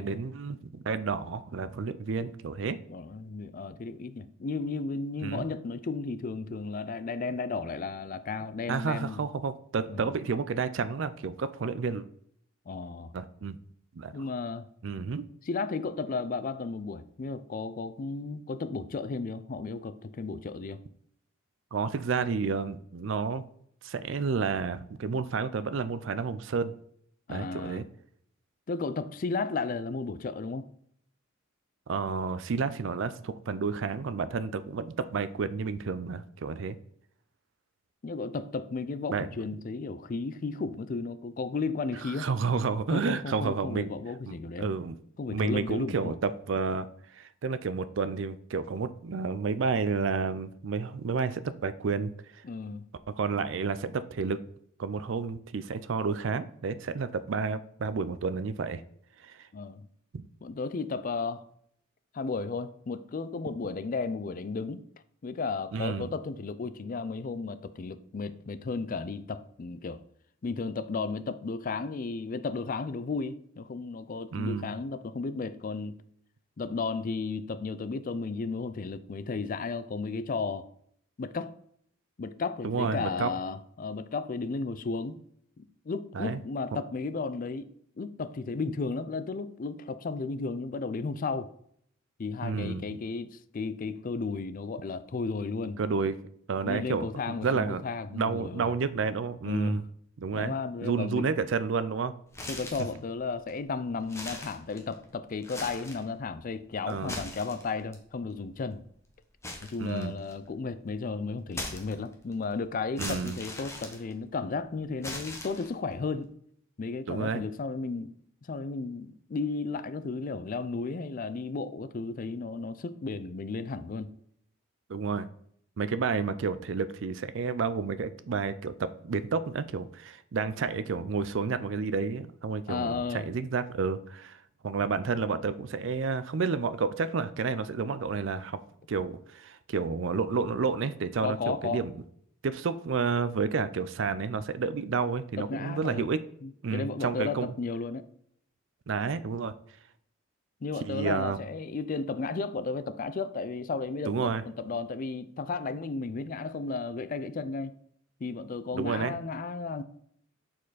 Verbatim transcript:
đến đai đỏ là huấn luyện viên kiểu thế. Ờ thế thì ít nhỉ. Như như như ừ. võ Nhật nói chung thì thường thường là đai đai đen đai đỏ lại là là cao đen. À, đen. Không không không, tớ tớ bị thiếu một cái đai trắng là kiểu cấp huấn luyện viên. Ờ. À, ừ. Nhưng mà uh-huh. Silat thấy cậu tập là ba ba tuần một buổi, nhưng mà có có có tập bổ trợ thêm gì không? Họ có yêu cầu tập thêm bổ trợ gì không? Có, thực ra thì uh, nó sẽ là cái môn phái của tớ vẫn là môn phái Nam Hồng Sơn. Đấy, à. Kiểu đấy. Tức cậu tập Silat lại là, là môn bổ trợ đúng không? Ờ, Silat thì nó là thuộc phần đối kháng, còn bản thân tớ cũng vẫn tập bài quyền như bình thường mà, kiểu như thế. Nhưng cậu tập tập mấy cái võ cổ truyền thấy kiểu khí khí khủng cái thứ nó có, có, có liên quan đến khí không? Không không không không không không, không. mình võ võ kiểu đấy. Ừ, mình mình cũng kiểu tập uh, tức là kiểu một tuần thì kiểu có một uh, mấy bài là mấy mấy bài sẽ tập bài quyền, ừ. còn lại là sẽ tập thể lực, còn một hôm thì sẽ cho đối kháng. Đấy sẽ là tập ba ba buổi một tuần là như vậy. Ừ. Bọn tớ thì tập uh, hai buổi thôi, một cứ cứ một buổi đánh đèn, một buổi đánh đứng, với cả có, ừ. có tập thêm thể lực. Ôi chính ra mấy hôm mà tập thể lực mệt mệt hơn cả đi tập kiểu bình thường tập đòn với tập đối kháng. Thì với tập đối kháng thì nó vui ấy. Nó không nó có ừ. đối kháng tập nó không biết mệt, còn tập đòn thì tập nhiều tôi biết cho mình. Nhưng mấy hôm thể lực mấy thầy dã có mấy cái trò bật cóc bật cóc với rồi, cả bật cóc. Uh, bật cóc với đứng lên ngồi xuống. Lúc đấy, lúc mà tập mấy cái đòn đấy, lúc tập thì thấy bình thường lắm, là tức lúc lúc tập xong thấy bình thường, nhưng bắt đầu đến hôm sau thì hai ừ. cái cái cái cái cái cơ đùi nó gọi là thôi rồi luôn. Cơ đùi ở đấy kiểu thang, rất là thang, đau rồi. Đau nhức đấy đúng không? Ừ. Đúng đấy, run run hết cả chân luôn đúng không? Tôi có cho bọn tớ là sẽ nằm nằm ra thảm, tại vì tập tập cái cơ tay ấy, nằm ra thảm sẽ kéo hoàn toàn kéo bằng tay thôi, không được dùng chân. Nói chung là, ừ. là cũng mệt, mấy giờ mới không thể lực mệt lắm, nhưng mà được cái tập như thế tốt, tập thì nó cảm giác như thế nó tốt cho sức khỏe hơn. Mấy cái cảm giác thể lực sau đấy mình sau đấy mình đi lại các thứ lẻo leo núi hay là đi bộ các thứ thấy nó nó sức bền của mình lên hẳn luôn. Đúng rồi, mấy cái bài mà kiểu thể lực thì sẽ bao gồm mấy cái bài kiểu tập biến tốc nữa, kiểu đang chạy kiểu ngồi xuống nhặt một cái gì đấy xong rồi kiểu à, chạy rích rắc. Ừ. Hoặc là bản thân là bọn tớ cũng sẽ không biết là bọn cậu, chắc là cái này nó sẽ giống bọn cậu này là học kiểu kiểu lộn lộn lộn ấy để cho có, nó kiểu có, cái có. điểm tiếp xúc với cả kiểu sàn ấy nó sẽ đỡ bị đau ấy, thì tập nó cũng ngã, rất là hữu ích. Cái ừ, trong cái công nhiều luôn đấy. Đấy đúng rồi. Như bọn tớ là uh... sẽ ưu tiên tập ngã trước, bọn tớ phải tập ngã trước, tại vì sau đấy mới tập, tập, tập đòn, tại vì thằng khác đánh mình mình biết ngã nó không là gãy tay gãy chân ngay, thì bọn tớ có đúng ngã ngã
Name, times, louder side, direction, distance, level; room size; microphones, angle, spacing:
voice 1, 0.0-2.8 5.2-5.4 8.7-12.1 13.1-13.6 14.0-14.1 14.8-15.3 21.7-23.4 23.8-26.7 27.3-27.8 31.9-36.8 39.1-39.3 42.2-43.9 44.3-45.0 45.3-46.9 47.1-52.1 53.2-54.4 54.8-58.8 59.2-59.4 60.1-60.3 65.7-66.1 74.3-74.7 82.6-83.3 86.1-86.4 92.4-93.0 95.8-96.1 96.5-97.8 98.1-99.8 100.2-100.5 100.8-102.1 106.9-107.2 109.8-110.2 113.0-113.4 117.1-117.4 124.9-125.3 125.8-138.6 138.9-141.9 142.4-146.2 146.6-147.5 148.9-149.5 150.9-151.4 154.0-154.4 158.7-159.2, right 5 dB, 65° right, 0.4 m, -30 dB
voice 2, 2.9-9.2 9.9-10.2 12.7-13.1 14.1-14.6 15.4-20.8 27.3-27.8 28.7-30.7 34.4-34.6 38.0-42.3 42.9-44.7 45.2-46.1 52.4-52.8 59.5-59.9 60.4-61.5 62.1-64.8 65.2-70.0 70.4-76.0 76.6-80.7 81.2-81.5 82.2-85.2 85.6-87.7 88.0-91.5 92.2-95.8 96.6-98.7 99.4-99.8 100.3-101.3 102.5-108.8 109.6-116.3 116.8-118.1 118.5-124.1 132.7-133.3 141.2-141.8 145.4-146.1 146.4-148.1 150.6-157.7 158.2-159.8, left 4 dB, 45° left, 0.4 m, -34 dB
sound 1, 102.3-103.0 103.5-103.6 104.0-105.0 105.4-106.1 106.9-107.9 109.4-110.5 111.5-112.3 113.0-114.5 115.0-115.9, left 2 dB, 15° left, 1.1 m, -40 dB
7.4 x 4.4 x 4.0 m
head